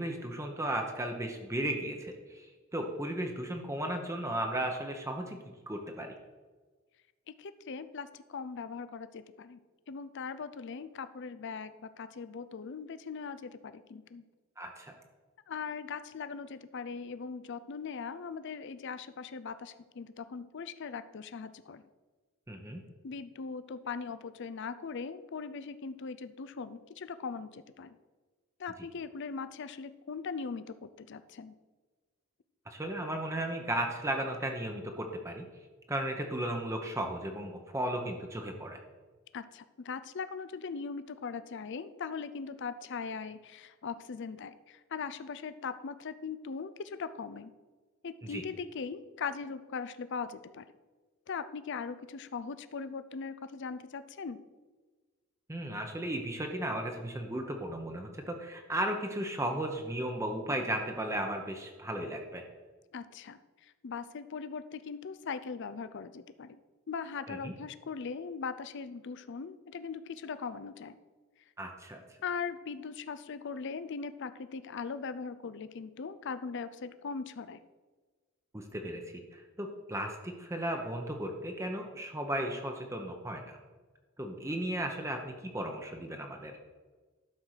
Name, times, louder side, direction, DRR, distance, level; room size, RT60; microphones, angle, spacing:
voice 1, 0.0-6.2 14.6-14.9 22.5-22.8 32.7-35.4 35.9-38.8 48.2-48.4 55.5-62.4 67.3-67.5 71.6-72.0 78.5-79.0 79.3-83.6 84.2-86.5, right 1 dB, 15° right, 3 dB, 0.9 m, -35 dB
voice 2, 7.4-9.6 9.9-14.2 15.5-21.8 23.0-28.0 28.6-31.5 39.3-47.5 48.0-50.6 51.3-54.4 62.9-66.6 66.9-71.0 72.2-77.6, left 5 dB, 60° left, 13 dB, 0.5 m, -40 dB
12.0 x 4.6 x 6.5 m, 1.3 s
head